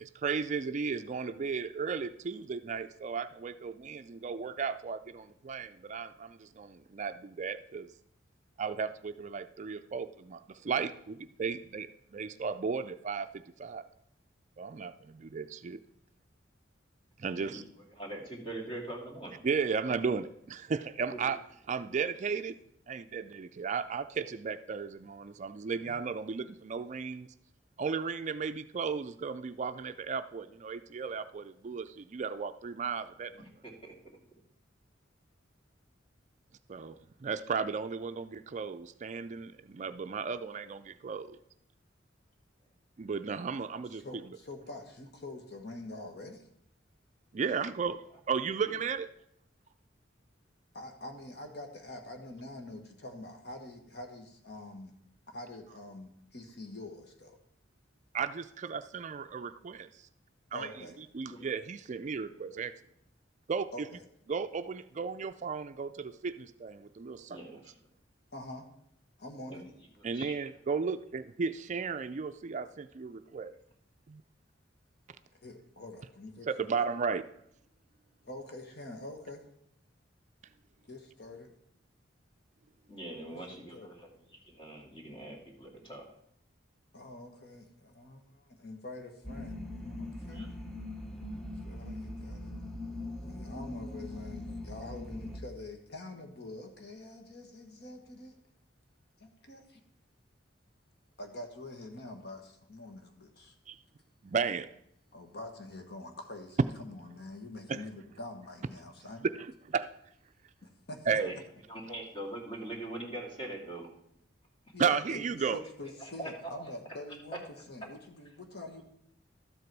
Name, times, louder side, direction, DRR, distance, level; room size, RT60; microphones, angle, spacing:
voice 1, 0.0-7.9 8.6-13.9 14.6-15.8 17.2-17.6 19.4-21.4 21.7-22.6 22.9-27.3 27.8-33.5 36.7-41.4 43.0-44.4 47.3-49.1 58.1-60.1 60.5-60.7 61.1-62.7 63.5-63.7 64.3-67.6 70.0-73.5 74.1-74.2 76.4-77.2 103.7-103.8 104.2-104.8 107.7-107.8 109.2-109.9 111.1-111.3 114.8-115.6, right 5 dB, 40° right, 10 dB, 0.4 m, -35 dB
voice 2, 17.9-19.4 21.1-21.2 33.6-33.9 48.6-48.7 61.3-61.5 67.3-67.7 69.5-69.6 70.1-70.5 82.9-84.1 84.5-86.0 90.3-90.5 111.2-111.3 111.7-113.9 116.0-116.7 117.3-117.4, right 1 dB, 30° left, 0 dB, 2.5 m, -42 dB
voice 3, 43.9-46.5 50.7-55.0 55.3-57.3 60.5-61.0 63.7-64.0 68.3-68.7 69.2-69.6 75.4-76.8 78.2-79.4 80.9-81.5 83.3-83.9 86.9-90.5 91.6-92.6 93.2-98.3 99.2-99.8 101.2-103.5 105.1-109.2 110.6-111.1 114.7-117.4 117.7-118.8, left 2 dB, 60° left, 4 dB, 1.4 m, -45 dB
sound 1, 89.2-95.4, left 1 dB, ahead, 1.0 m, -41 dB
13.0 x 7.8 x 4.7 m, 0.73 s
head